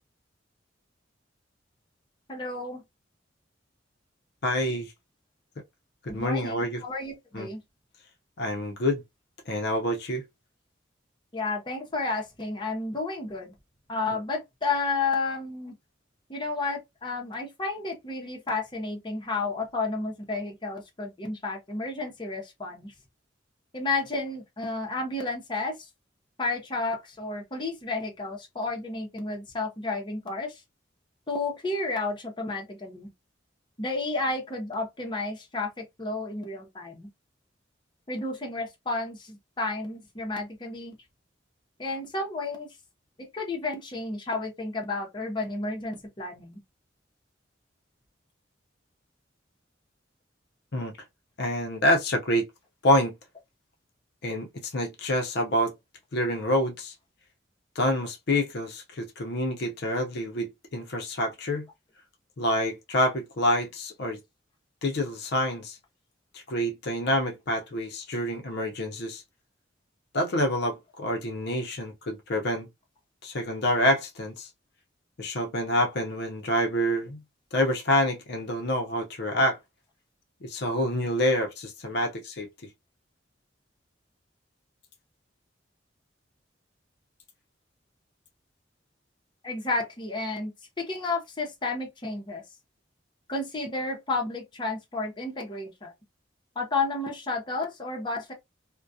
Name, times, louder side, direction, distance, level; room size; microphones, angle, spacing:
voice 1, 2.3-2.8 6.1-7.6 11.3-13.5 13.9-15.7 16.3-22.9 23.7-25.8 26.4-30.6 31.3-33.1 33.8-37.1 38.1-41.0 41.8-42.7 43.2-46.6 89.4-90.5 90.8-92.4 93.3-95.9 96.6-98.3, left 3 dB, 25° left, 0.7 m, -31 dB
voice 2, 4.4-4.9 6.0-6.8 7.3-7.5 8.4-9.0 9.5-10.2 14.1-14.2 50.7-50.9 51.4-52.4 52.8-53.1 54.2-55.7 56.1-56.9 57.8-61.7 62.4-64.2 64.8-65.8 66.3-69.2 70.1-72.7 73.2-74.5 75.2-77.2 77.5-79.6 80.4-82.5, left 1 dB, 60° left, 0.6 m, -27 dB
2.3 x 2.2 x 2.6 m
head